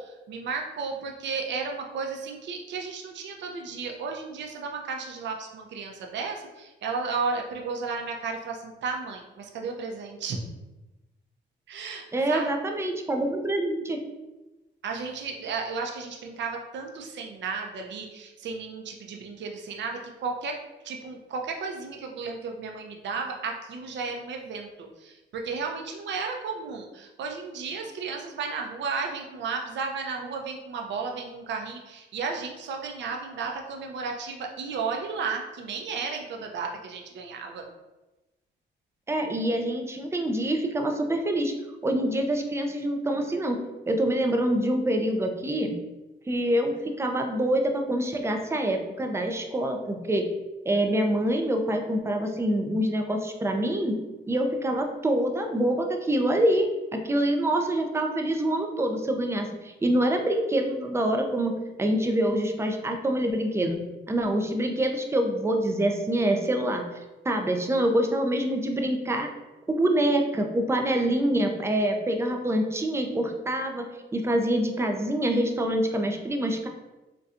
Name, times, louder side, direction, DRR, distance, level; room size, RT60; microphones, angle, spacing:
voice 1, 0.0-10.4 11.7-12.5 14.8-20.6 20.8-37.7, right 5 dB, 65° right, 2 dB, 0.6 m, -33 dB
voice 2, 12.1-14.0 39.1-41.6 41.8-43.6 43.9-45.7 46.3-50.3 50.6-54.0 54.3-66.8 67.2-69.3 69.7-76.7, right 1 dB, 15° right, 3 dB, 0.4 m, -26 dB
4.0 x 2.3 x 2.5 m, 1.1 s
cardioid pair, 90°, 20 cm